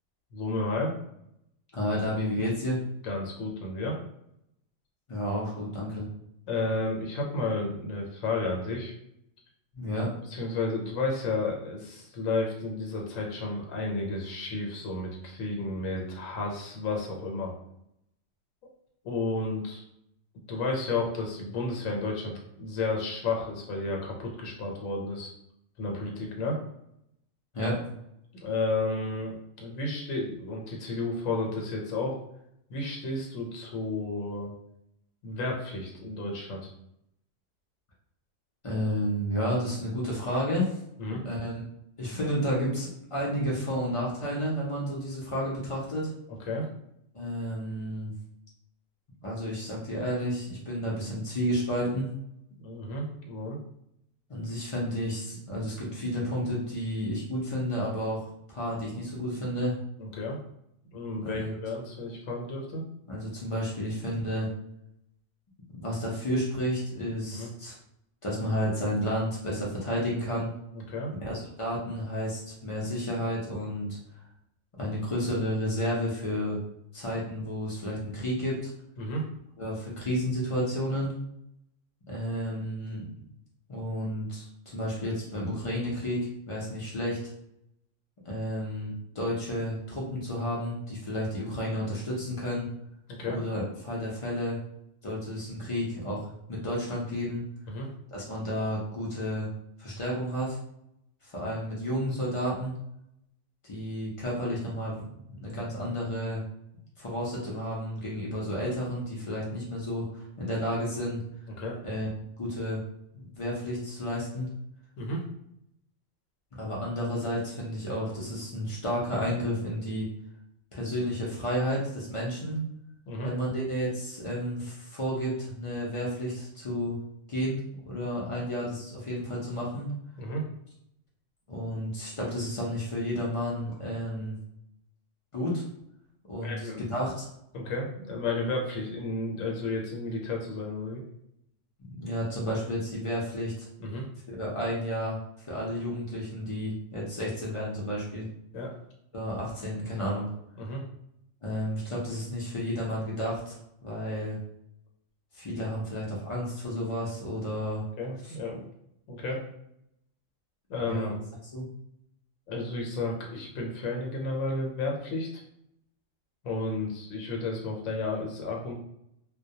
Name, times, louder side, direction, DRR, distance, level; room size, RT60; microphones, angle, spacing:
voice 1, 0.3-0.9 3.0-4.0 6.5-8.9 10.3-17.5 19.0-19.8 20.5-25.3 25.8-26.6 28.4-32.2 32.7-34.5 35.2-36.7 41.0-41.3 46.5-46.7 52.6-53.6 60.0-60.4 60.9-62.8 67.3-67.5 70.7-71.1 79.0-79.2 93.2-93.4 97.7-97.9 111.5-111.8 115.0-115.2 123.1-123.3 130.2-130.4 136.4-136.9 137.5-141.0 143.8-144.1 148.5-148.7 150.6-150.8 158.0-158.6 159.1-159.4 160.7-161.1 162.5-165.3 166.4-168.7, left 2 dB, 85° left, 0 dB, 1.0 m, -32 dB
voice 2, 1.7-2.8 5.1-6.1 9.7-10.1 27.5-27.8 38.6-40.8 41.2-41.6 42.0-46.1 47.1-48.1 49.2-52.1 54.3-59.7 61.2-61.5 63.1-64.5 65.7-67.8 68.2-70.5 71.2-74.0 74.8-76.6 76.9-78.7 79.6-81.1 82.1-83.3 83.7-87.2 88.2-92.7 93.3-94.6 95.0-97.4 98.1-99.5 99.8-100.6 101.2-102.8 103.6-106.4 107.0-111.2 111.8-112.1 112.4-112.8 113.1-114.5 116.5-120.1 120.7-122.6 123.2-127.0 127.3-129.9 131.5-134.4 135.3-135.6 136.3-137.3 141.8-143.7 144.3-145.2 145.5-148.3 149.1-150.3 151.4-154.4 155.3-157.8 160.8-161.2 161.5-161.7, equal, 50° left, -4 dB, 0.3 m, -31 dB
2.2 x 2.1 x 2.7 m, 0.76 s
omnidirectional pair, 1.3 m